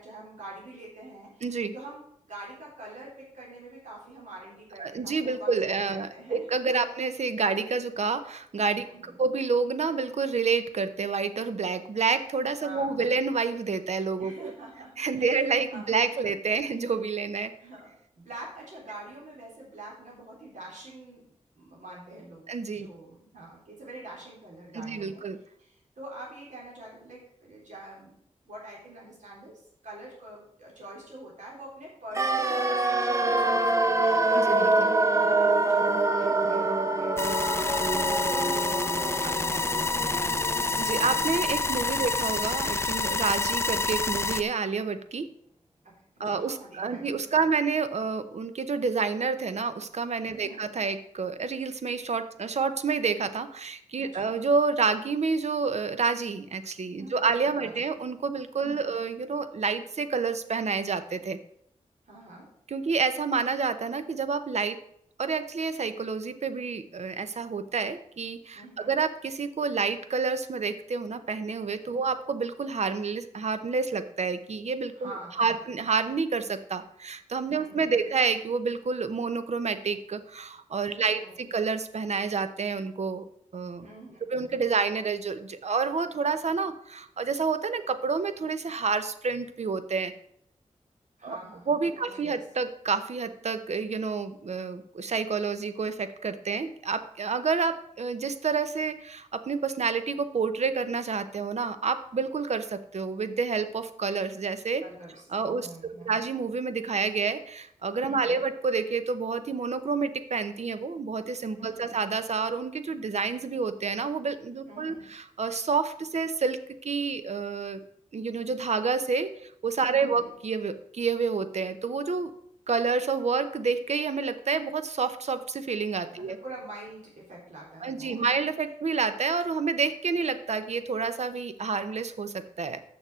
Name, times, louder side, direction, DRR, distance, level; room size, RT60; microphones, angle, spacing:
voice 1, 0.0-7.0 8.8-9.2 12.6-13.2 14.2-16.1 16.5-17.1 17.6-22.5 22.7-25.2 25.6-28.2 28.4-34.3 35.4-40.7 45.8-47.4 50.3-50.6 54.0-54.3 57.0-58.0 58.6-58.9 62.0-62.5 68.5-69.0 71.9-72.0 74.9-75.6 77.5-78.1 80.9-81.5 83.8-84.7 91.2-92.4 104.8-105.2 105.6-106.2 108.1-108.5 111.6-111.9 114.7-115.1 119.8-120.3 126.1-128.7, right 1 dB, 80° right, -4 dB, 3.8 m, -46 dB
voice 2, 1.4-1.7 4.8-8.9 9.2-14.5 15.0-17.5 22.5-22.9 24.7-25.4 34.3-35.0 40.8-45.3 46.2-61.4 62.7-64.8 65.2-83.2 83.5-83.9 84.3-90.1 91.2-91.4 91.7-104.8 105.3-105.7 106.0-117.8 118.1-119.3 119.6-122.3 122.7-126.4 127.8-132.8, right 5 dB, 65° right, 11 dB, 0.8 m, -29 dB
sound 1, 32.1-42.1 42.3-42.4, right 2 dB, 25° right, 0.8 m, -26 dB
sound 2, 37.2-44.4, left 3 dB, 20° left, 0.5 m, -28 dB
6.8 x 6.6 x 7.4 m, 0.70 s
wide cardioid pair, 100°, 12 cm